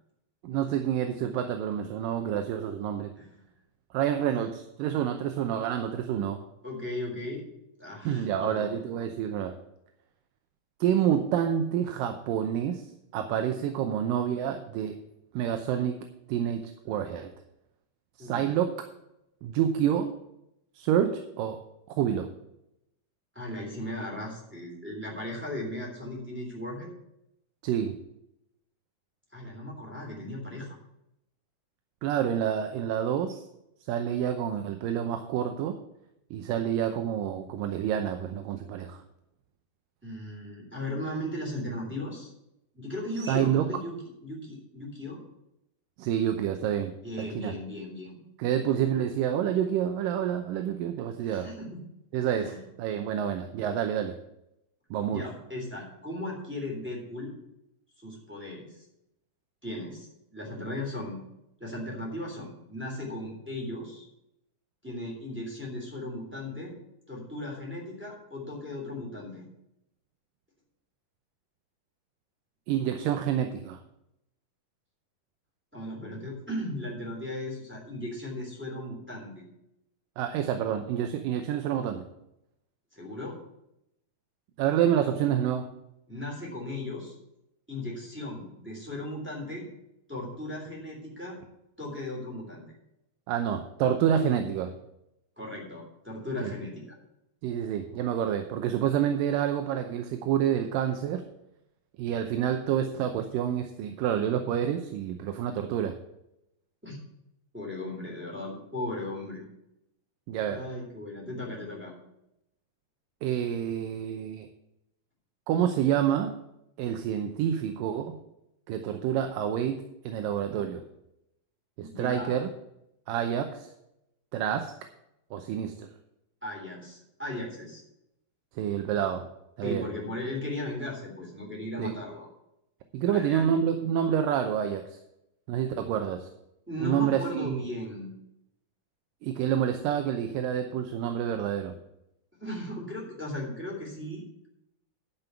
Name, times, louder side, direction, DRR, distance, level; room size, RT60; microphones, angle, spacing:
voice 1, 0.4-3.1 3.9-6.4 8.0-9.6 10.8-15.0 15.3-17.3 18.2-18.8 19.4-20.1 20.7-21.6 22.0-22.3 27.6-28.0 32.0-33.5 33.9-35.8 36.3-39.0 43.2-43.6 46.0-46.9 47.2-47.5 48.4-51.5 52.1-54.2 54.9-55.2 72.7-73.8 80.2-82.0 84.6-85.7 93.3-94.7 96.4-96.5 97.4-101.2 102.0-106.0 110.3-110.6 113.2-114.5 115.5-116.4 116.8-118.2 118.7-120.8 121.8-122.5 123.1-123.7 124.3-124.8 125.3-125.9 128.6-129.3 129.6-129.9 131.8-131.9 132.9-135.0 135.5-136.3 136.8-137.6 139.2-141.7, right 9 dB, 80° right, 7 dB, 2.4 m, -28 dB
voice 2, 6.6-7.5 7.8-8.7 18.2-18.5 23.3-26.9 29.3-30.8 40.0-42.3 42.7-45.2 47.0-48.2 51.2-51.8 52.4-52.6 55.1-57.3 58.0-58.8 59.6-61.2 61.6-64.1 64.8-66.7 67.1-69.4 75.7-79.4 82.9-83.4 86.1-87.1 87.7-89.7 90.1-91.4 91.8-92.6 95.4-96.8 106.8-107.0 107.5-109.4 110.5-111.9 121.8-122.4 126.4-127.8 129.6-132.3 133.0-133.6 136.7-138.1 142.4-144.5, left 1 dB, 5° right, -2 dB, 2.9 m, -37 dB
11.5 x 5.4 x 8.3 m, 0.84 s
omnidirectional pair, 3.9 m